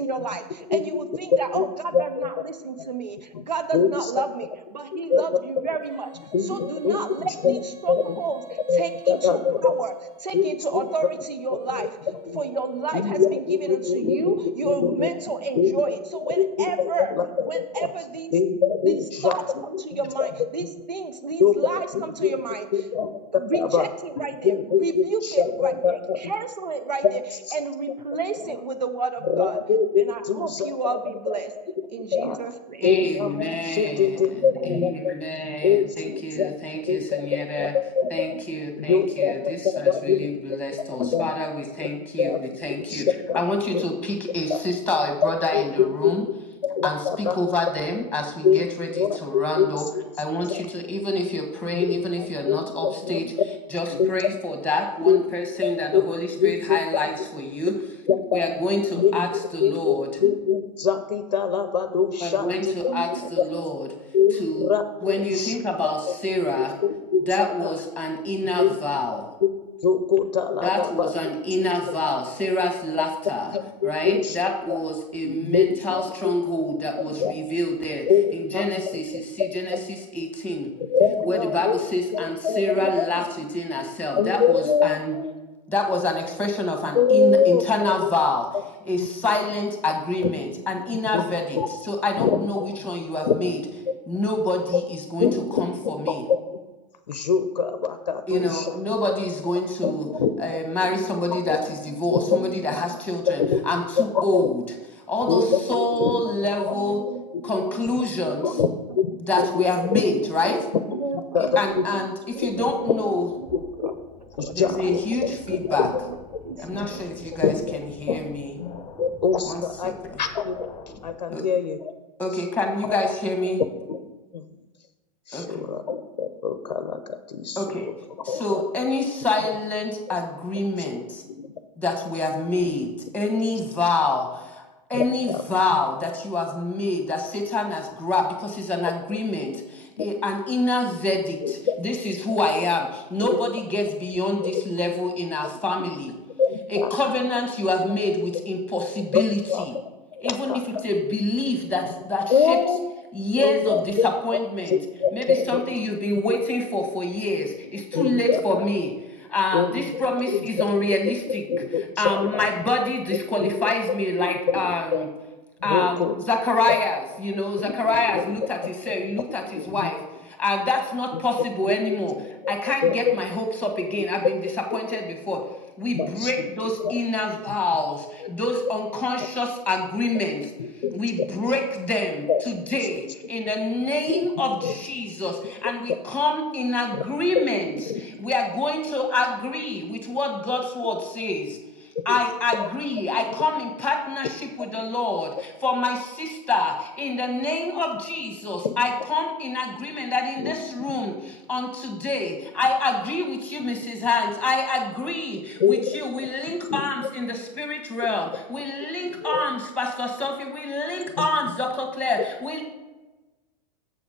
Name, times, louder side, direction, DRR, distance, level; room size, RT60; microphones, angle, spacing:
voice 1, 0.0-6.1 6.5-8.4 8.7-9.9 10.2-11.9 12.3-17.1 17.4-18.4 18.8-22.7 23.3-27.2 27.5-29.6 30.0-31.5 31.9-32.9 34.5-34.7 38.9-39.0 53.2-53.3 62.9-63.3 100.1-100.2 100.8-101.4 101.9-103.2 105.5-105.6 106.7-107.6 107.9-109.0 109.4-109.7 110.5-110.6 110.9-112.1 112.3-113.5 113.8-113.9 114.4-115.4 115.8-116.2 116.4-117.0, right 4 dB, 85° right, 9 dB, 0.6 m, -31 dB
voice 2, 1.3-1.6 1.9-2.3 2.8-2.9 3.3-3.4 3.7-4.0 4.9-5.2 6.3-7.6 7.9-8.2 8.7-9.7 10.3-10.9 11.7-11.9 12.3-12.4 12.9-15.1 15.5-15.9 16.3-16.7 17.1-17.9 18.3-19.4 20.2-20.3 21.4-22.3 22.7-23.1 23.5-23.9 24.2-26.2 27.0-27.1 27.5-27.6 29.2-31.0 31.3-31.4 32.1-32.4 32.8-35.1 35.6-37.3 37.5-38.4 38.8-40.3 41.0-41.3 41.8-41.9 42.2-42.4 42.9-43.4 43.7-43.8 44.5-44.6 45.2-45.6 46.0-46.2 46.6-47.4 48.4-48.7 48.9-50.1 50.5-50.6 51.7-53.2 53.9-54.1 55.0-55.2 55.5-56.0 56.4-57.1 58.1-58.5 58.9-63.2 64.1-65.7 66.1-66.2 66.8-67.7 68.6-68.8 69.1-69.5 69.8-71.1 71.9-72.0 73.5-74.4 74.7-74.8 75.2-76.3 77.2-77.3 78.1-79.8 80.9-81.8 82.1-83.3 84.2-85.3 86.9-88.1 91.1-91.2 91.6-91.7 92.2-92.7 93.2-93.4 94.7-94.8 95.2-95.7 96.1-96.4 97.1-98.7 99.8-100.3 101.5-101.6 102.1-102.4 103.3-103.6 104.0-104.1 104.3-104.5 105.3-106.2 106.6-106.7 107.0-107.7 108.4-108.7 108.9-109.6 109.9-110.0 110.5-110.6 110.9-111.0 111.3-111.9 112.4-112.5 113.5-113.9 114.4-115.0 115.5-115.9 116.9-117.0 117.4-117.8 118.1-118.2 118.6-119.9 120.2-120.7 121.0-121.9 122.3-122.4 122.9-123.0 123.9-124.1 124.3-124.4 125.3-127.7 128.3-128.6 130.8-130.9 131.4-131.5 134.9-135.4 140.0-140.1 141.4-141.8 143.3-143.4 144.4-144.5 146.4-147.2 149.1-149.2 149.5-149.6 150.2-150.8 152.3-152.8 153.4-154.1 154.7-155.6 156.2-156.4 157.9-158.7 159.5-160.7 161.3-162.5 163.4-163.6 164.2-165.1 165.6-166.1 166.7-166.8 167.6-168.2 168.9-169.2 169.5-169.9 171.1-171.2 172.4-173.2 174.2-174.3 175.9-176.3 176.8-177.0 178.2-178.3 180.6-181.3 182.3-182.4 184.1-184.2 184.6-184.7 186.9-187.0 187.3-187.4 187.9-188.0 192.1-192.2 192.6-192.7 198.6-198.8 200.4-200.5 205.6-206.0 206.7-207.1 209.2-209.4 211.2-211.3, left 7 dB, 75° left, 10 dB, 0.6 m, -24 dB
Female singing, 5.8-14.6, left 2 dB, 65° right, 3.3 m, -49 dB
voice 3, 32.8-34.3 34.6-37.7 38.1-43.1 43.3-46.3 46.8-49.9 50.2-53.3 53.7-57.7 58.3-59.3 59.5-60.1 62.2-63.9 64.4-64.7 65.0-66.7 67.3-69.3 70.6-73.5 73.8-78.1 78.3-80.7 81.2-85.2 85.7-88.5 88.8-91.6 91.9-93.6 94.1-95.3 95.6-96.2 98.3-100.1 100.4-104.6 105.1-107.0 107.4-108.5 109.3-110.6 111.6-113.3 114.5-115.9 116.6-118.5 119.4-120.2 121.3-121.4 122.2-123.6 125.3-125.7 127.6-127.9 128.2-131.2 131.8-134.6 134.9-146.1 146.7-149.7 150.2-152.6 153.1-154.8 155.1-161.4 162.0-165.1 165.6-170.0 170.2-172.1 172.5-175.4 175.8-180.5 180.9-212.6, left 2 dB, 5° left, 3 dB, 1.5 m, -27 dB
sound 1, 112.3-121.1, left 4 dB, 25° left, 1.0 m, -45 dB
7.2 x 6.9 x 5.0 m, 1.1 s
figure-of-eight pair, 95°, 21 cm